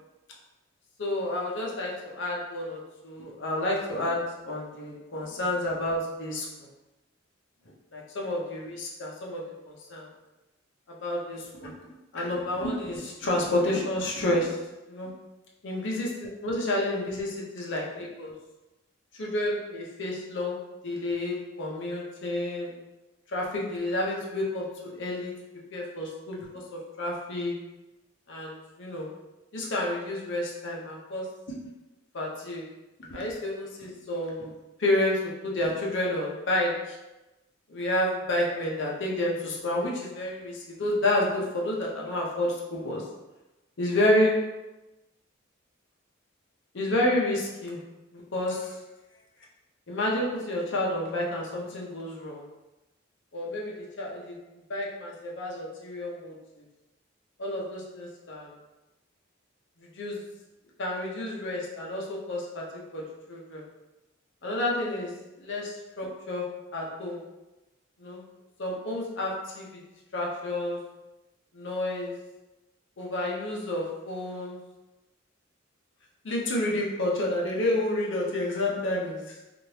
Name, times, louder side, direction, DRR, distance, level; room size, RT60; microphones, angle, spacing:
voice 1, 1.0-6.5 7.9-10.1 11.0-11.7 12.1-14.6 14.9-15.1 15.6-16.1 16.4-18.3 19.2-20.5 20.8-22.7 23.3-25.3 25.7-27.5 28.3-29.1 29.5-31.6 32.1-32.6 33.0-34.5 34.8-37.0 37.7-43.0 43.8-44.4 46.7-47.8 48.1-48.8 49.9-52.5 53.3-54.3 54.7-56.3 57.4-58.5 59.8-60.2 60.8-63.0 63.3-63.6 64.4-65.1 65.4-66.5 66.7-67.2 68.0-68.2 68.6-69.8 70.1-70.8 71.5-72.1 73.0-74.6 76.2-79.2, left 1 dB, 65° left, -3 dB, 0.7 m, -30 dB
2.8 x 2.5 x 3.1 m, 1.0 s
head